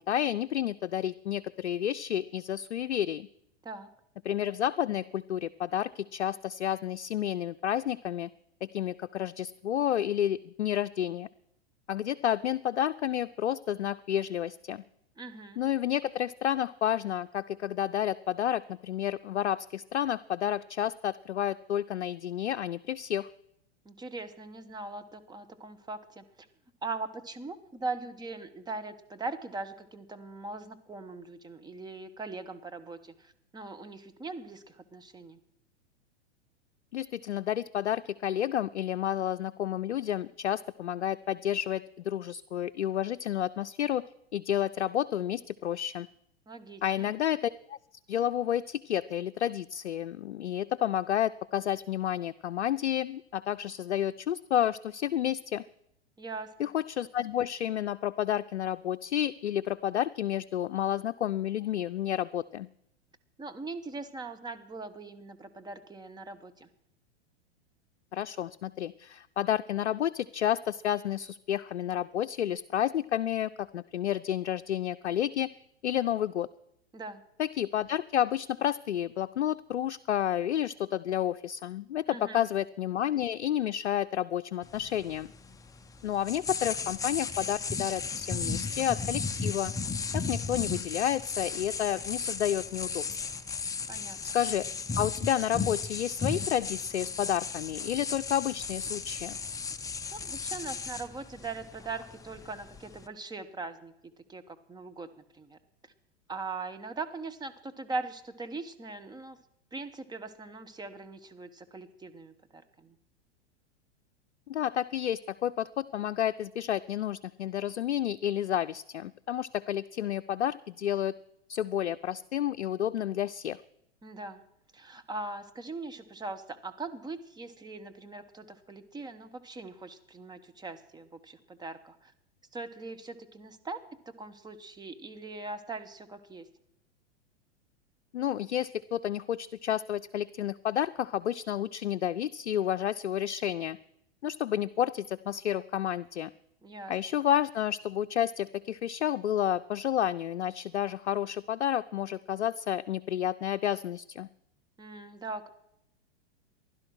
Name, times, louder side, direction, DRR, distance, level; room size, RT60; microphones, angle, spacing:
voice 1, 0.1-3.3 4.3-8.3 8.6-11.3 11.9-14.8 15.6-23.3 36.9-44.0 44.3-46.1 46.8-47.8 48.1-55.6 56.6-62.7 68.1-75.5 75.8-76.5 77.4-85.3 86.0-89.7 90.1-93.0 94.3-94.7 95.0-99.4 114.5-121.1 121.5-123.6 138.1-143.8 144.2-146.3 146.9-154.3, left 11 dB, 85° left, 10 dB, 0.5 m, -30 dB
voice 2, 15.2-15.6 23.8-26.2 26.8-35.4 46.5-47.1 56.2-56.5 63.4-66.7 76.9-77.2 82.1-82.5 93.9-94.2 100.1-103.9 104.3-105.1 105.3-105.6 106.3-109.4 109.7-112.9 124.0-124.4 124.7-132.1 132.5-133.8 134.1-136.5 146.6-146.9 154.8-155.5, right 3 dB, 10° right, 9 dB, 1.1 m, -40 dB
sound 1, 84.6-103.1, left 4 dB, 10° left, 0.6 m, -35 dB
15.5 x 11.5 x 6.2 m, 0.78 s
hypercardioid pair, 105°, 34 cm